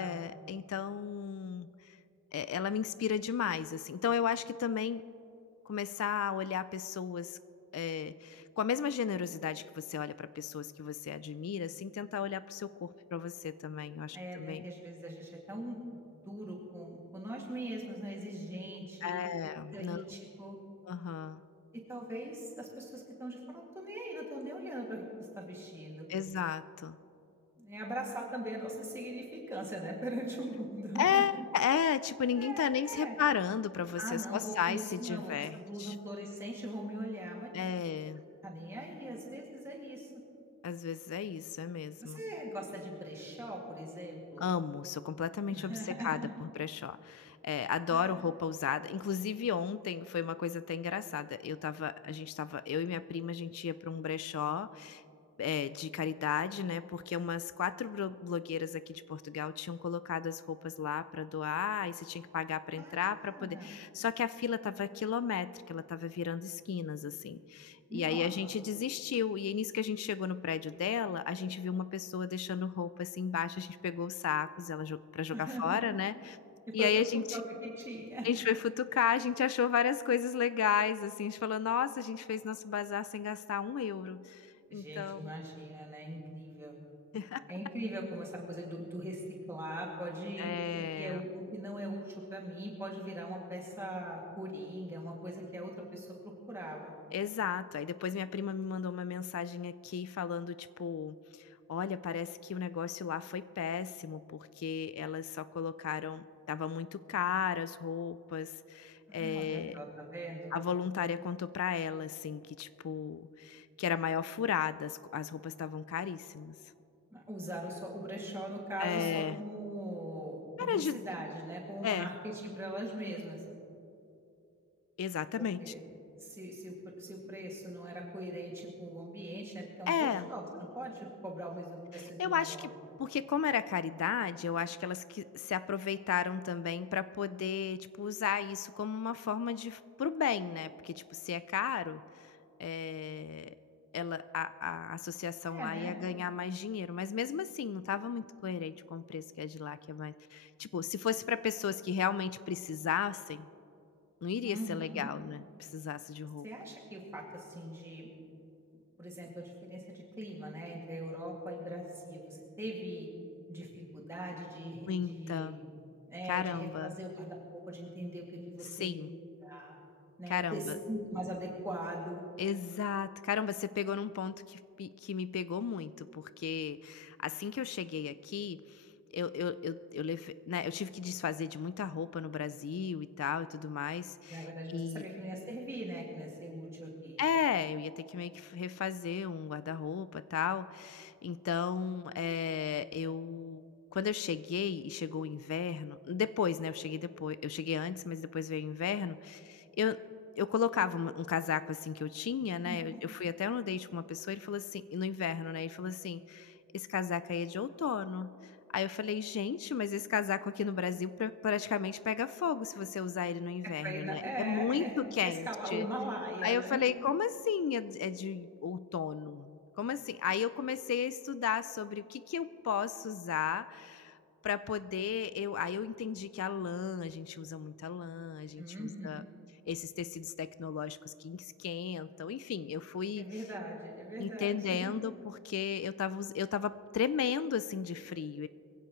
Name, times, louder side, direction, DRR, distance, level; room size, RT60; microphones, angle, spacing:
voice 1, 0.0-1.7 2.3-5.0 5.7-7.4 7.7-14.6 19.0-20.0 20.9-21.4 26.1-27.0 31.0-35.9 37.5-38.2 40.6-42.2 44.4-55.0 55.4-76.4 76.7-77.4 78.2-84.5 84.7-85.3 87.1-87.4 90.4-91.2 97.1-109.8 110.5-116.6 118.8-119.4 120.6-121.0 121.8-122.1 125.0-125.7 129.9-130.3 132.0-132.7 133.0-142.3 142.6-143.5 143.9-153.5 154.2-155.4 155.7-156.5 164.9-165.6 166.3-167.0 168.8-169.1 170.3-170.8 172.4-178.8 179.1-185.0 187.2-193.6 193.9-200.0 200.4-215.9 216.4-224.2 224.4-229.2 229.7-233.2 234.2-238.5, left 8 dB, 70° left, 16 dB, 0.3 m, -34 dB
voice 2, 14.1-19.3 19.7-20.6 21.7-25.0 25.4-26.1 27.6-31.2 32.4-33.2 34.0-37.5 38.4-40.1 42.0-44.5 45.5-46.3 47.9-48.1 62.8-63.7 67.9-68.3 75.3-75.8 76.7-76.9 77.3-78.3 84.7-86.8 87.5-89.2 89.5-96.9 109.1-110.5 117.1-123.4 125.6-125.8 126.2-132.7 145.4-145.9 154.4-155.1 156.4-158.1 159.0-163.1 163.5-165.7 166.1-169.1 169.4-169.8 170.2-172.2 184.3-187.2 202.6-203.0 213.6-216.8 228.6-229.2 233.2-235.0, equal, 10° right, -2 dB, 2.3 m, -41 dB
22.5 x 16.0 x 3.1 m, 2.7 s
head